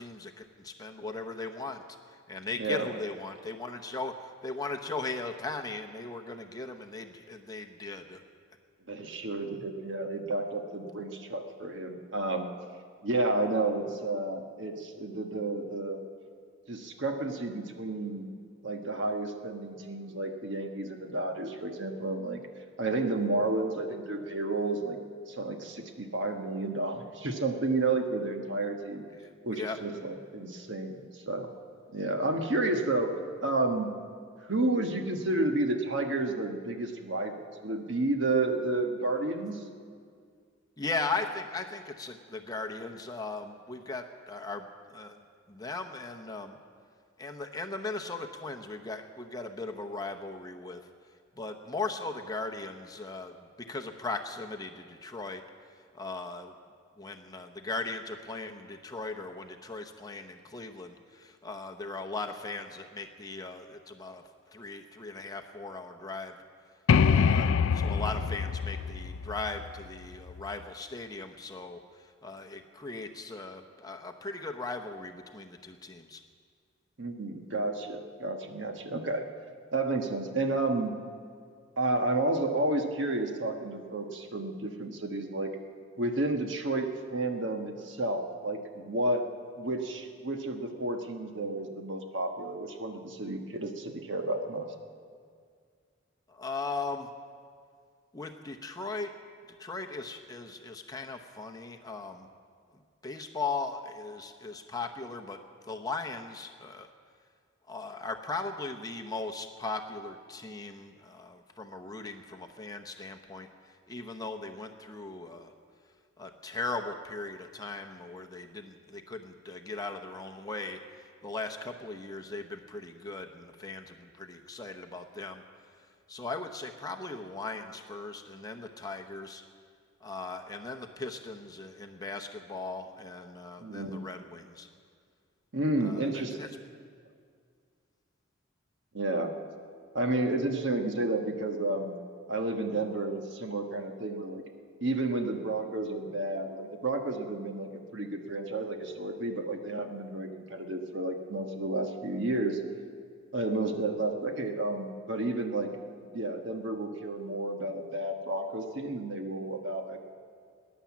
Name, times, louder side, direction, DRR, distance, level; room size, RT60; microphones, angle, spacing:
voice 1, 0.0-8.2 29.1-29.8 40.8-46.6 47.2-50.8 51.4-55.4 55.9-56.5 57.0-64.2 64.5-66.4 67.0-76.2 96.3-97.1 98.1-99.1 99.6-102.3 103.0-105.4 105.7-106.9 107.7-115.5 116.2-125.4 126.1-129.4 130.0-134.7 135.8-136.5, left 3 dB, 20° left, 4 dB, 0.8 m, -38 dB
voice 2, 2.6-2.9 8.9-12.5 13.0-16.0 16.7-18.3 18.6-22.4 22.8-25.0 25.3-29.0 29.4-31.5 31.9-33.1 33.4-33.9 34.5-39.7 77.0-79.2 79.7-81.0 81.8-85.5 86.0-89.2 89.6-94.7 133.6-134.1 135.5-136.5 138.9-139.4 139.9-142.0 142.3-144.4 144.8-152.6 153.3-155.7 156.1-160.0, right 2 dB, 60° right, 5 dB, 1.3 m, -31 dB
sound 1, 66.9-70.5, left 6 dB, 80° left, 0.4 m, -26 dB
19.0 x 10.5 x 7.3 m, 2.1 s
head